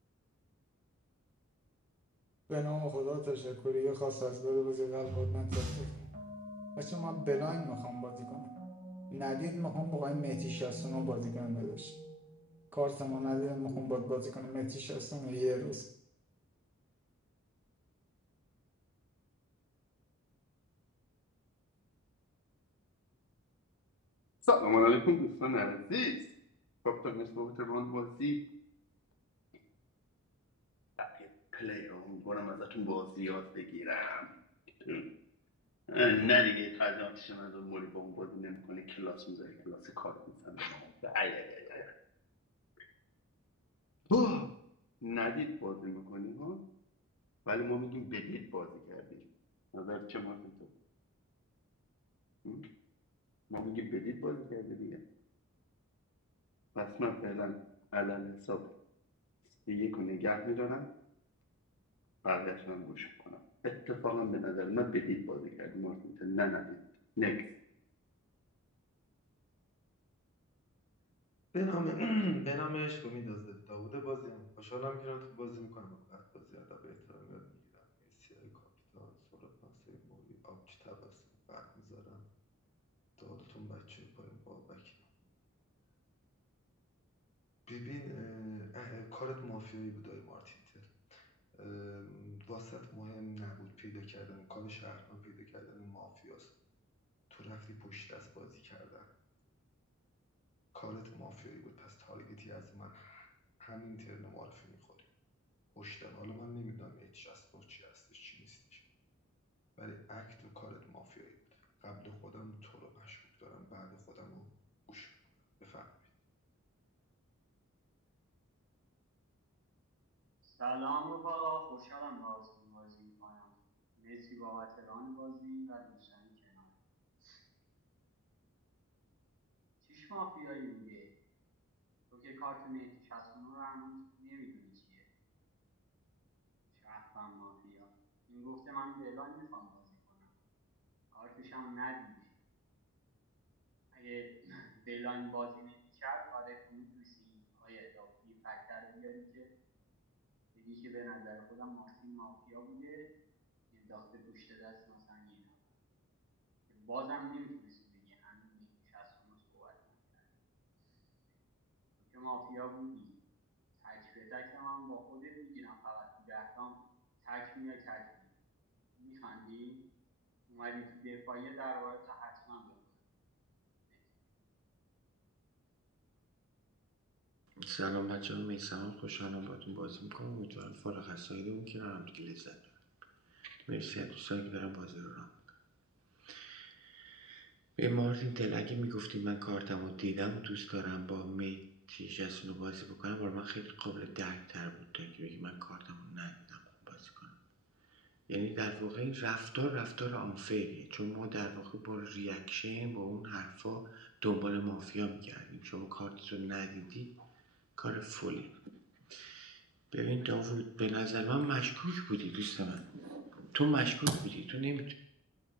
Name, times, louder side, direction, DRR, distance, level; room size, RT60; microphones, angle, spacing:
voice 1, 2.5-6.1 6.8-8.5 9.1-11.9 12.7-15.9, equal, 10° right, 0 dB, 1.8 m, -37 dB
sound 1, 5.0-13.8, right 1 dB, 35° right, 2.5 m, -43 dB
voice 2, 24.5-26.2 26.8-28.4 31.0-31.1 31.5-34.3 34.8-35.0 35.9-41.9 44.1-44.5 45.0-46.6 47.5-49.2 49.7-50.5 52.4-52.7 53.5-55.0 56.7-57.5 57.9-58.6 59.7-60.9 62.2-63.4 63.6-66.8 67.2-67.4, left 3 dB, 90° left, 5 dB, 1.5 m, -34 dB
voice 3, 71.5-81.2 81.5-82.2 83.2-84.9 87.7-91.3 91.5-96.5 97.3-99.1 100.7-103.3 103.6-105.0 105.8-108.8 109.8-111.3 111.8-114.5 114.9-115.1 115.6-115.9, equal, 30° left, 3 dB, 1.8 m, -45 dB
voice 4, 120.4-123.5 124.0-126.7 127.2-127.4 129.9-131.1 132.1-135.0 136.8-137.9 138.3-140.3 141.1-142.2 143.9-149.5 150.5-153.1 153.7-155.4 156.7-158.7 158.9-159.7 162.1-163.1 163.8-166.8 167.2-168.1 169.0-169.8 170.5-172.7, right 3 dB, 60° right, -2 dB, 2.8 m, -46 dB
voice 5, 177.6-182.5 183.4-185.3 186.2-187.5 187.8-191.6 191.9-196.6 196.9-197.3 198.3-207.1 207.8-208.5 209.1-209.6 209.9-214.9, right 2 dB, 85° right, 5 dB, 1.4 m, -38 dB
12.5 x 4.6 x 7.3 m, 0.71 s
head